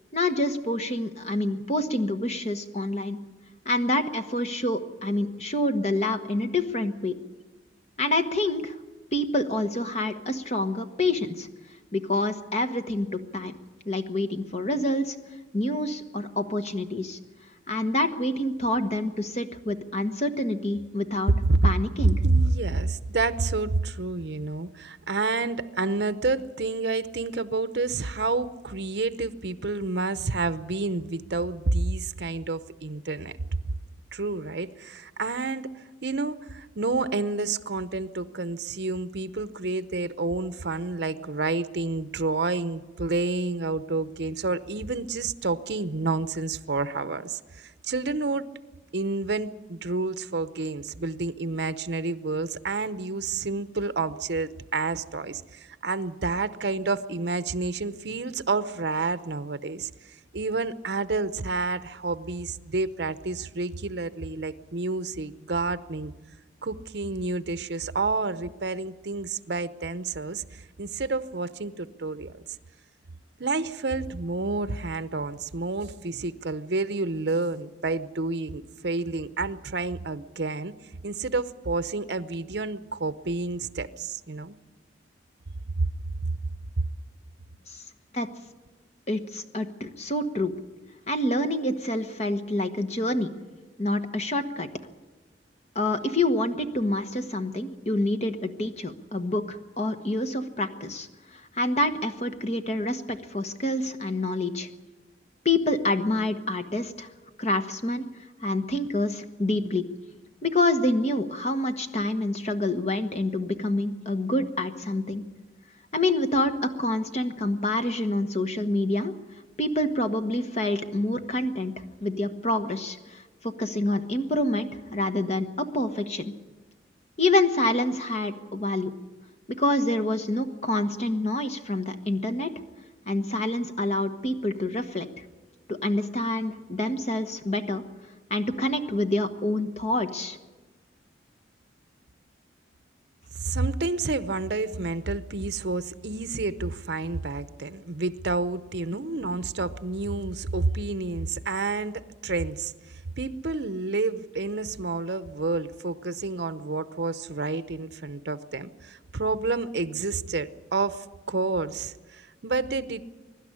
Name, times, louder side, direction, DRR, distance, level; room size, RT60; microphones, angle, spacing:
voice 1, 0.1-3.2 3.6-7.2 8.0-8.8 9.1-11.5 11.9-13.1 13.3-13.5 13.8-15.1 15.5-17.2 17.7-21.3 21.6-22.2 87.7-87.8 88.1-88.3 89.1-90.5 91.1-93.3 93.8-94.7 95.7-101.1 101.3-104.7 105.4-107.1 107.4-108.0 108.4-109.9 110.4-115.2 115.9-119.1 119.6-121.7 122.0-126.3 127.2-128.9 129.5-132.5 133.1-135.1 135.7-137.8 138.3-140.4, left 1 dB, 35° left, 8 dB, 1.2 m, -27 dB
voice 2, 22.2-33.4 34.1-48.5 48.9-59.9 60.3-66.1 66.6-72.4 73.4-80.7 81.0-84.6 85.8-85.9 86.2-86.3 86.8-86.9 143.4-152.7 153.2-163.0, right 3 dB, 65° right, 13 dB, 0.8 m, -29 dB
23.0 x 12.0 x 9.9 m, 1.2 s
head